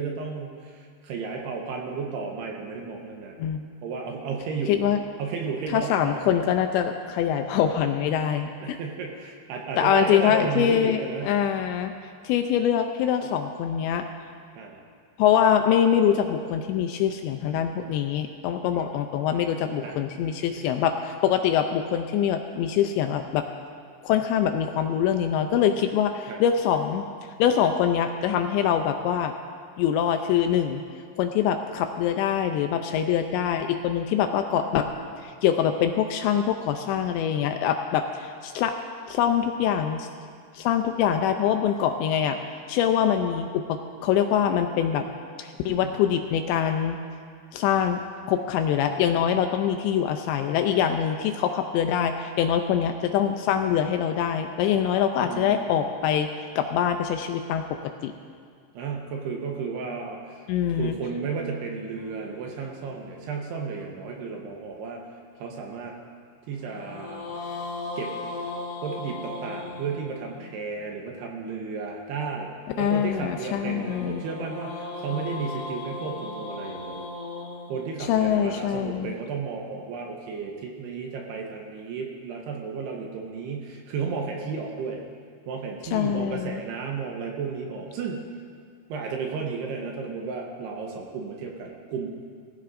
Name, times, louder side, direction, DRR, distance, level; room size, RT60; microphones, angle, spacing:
voice 1, 0.0-3.4 3.8-4.8 5.2-6.3 8.6-11.4 14.6-14.8 18.8-18.9 19.8-20.0 26.3-26.4 34.5-34.7 45.7-45.9 55.2-55.9 58.7-60.5 60.8-65.0 65.4-66.0 66.5-67.3 68.0-68.1 68.8-77.1 77.7-85.0 85.5-88.3 88.9-92.1, right 5 dB, 75° right, 0 dB, 2.8 m, -33 dB
voice 2, 4.7-5.0 5.7-8.8 9.8-11.9 12.2-14.0 15.2-23.5 24.0-27.0 27.4-29.3 29.8-30.8 31.2-34.9 35.2-38.8 39.1-40.1 40.5-42.4 42.7-45.1 45.4-47.0 47.5-48.0 48.3-56.3 56.6-58.1 60.5-61.0 72.8-74.2 78.1-79.1 85.9-86.6, left 9 dB, 80° left, 6 dB, 2.6 m, -24 dB
sound 1, 62.0-64.4 66.6-70.8 72.9-79.1, left 2 dB, 60° left, 3.7 m, -38 dB
19.5 x 16.0 x 2.5 m, 2.1 s
omnidirectional pair, 5.4 m